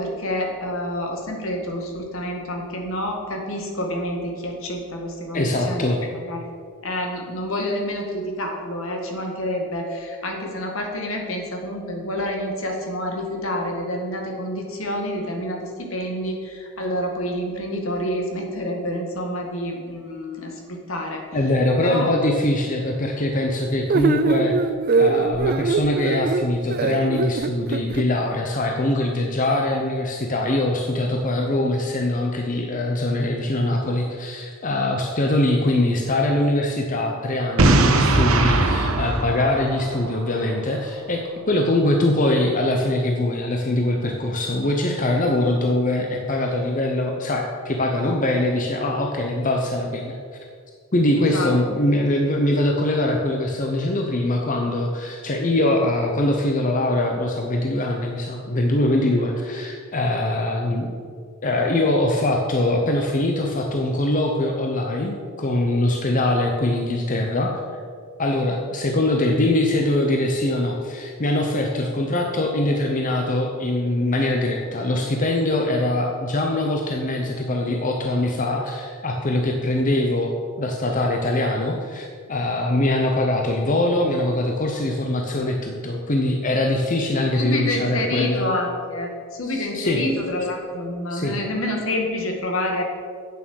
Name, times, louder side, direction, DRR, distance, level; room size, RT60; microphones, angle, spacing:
voice 1, 0.0-6.5 6.8-21.2 21.8-22.1 51.2-51.5 87.4-92.8, left 1 dB, 70° left, 1 dB, 1.8 m, -28 dB
voice 2, 5.3-6.0 21.3-24.7 25.0-41.2 41.5-50.2 50.9-60.9 61.4-67.5 68.2-80.3 80.6-88.4 89.5-90.0 91.1-91.3, left 1 dB, 40° left, 2 dB, 0.7 m, -22 dB
sound 1, 23.9-28.0, right 4 dB, 45° right, 0.3 m, -22 dB
Boom, 37.6-40.4, right 2 dB, 75° right, 1.0 m, -19 dB
8.6 x 7.5 x 6.3 m, 2.1 s
head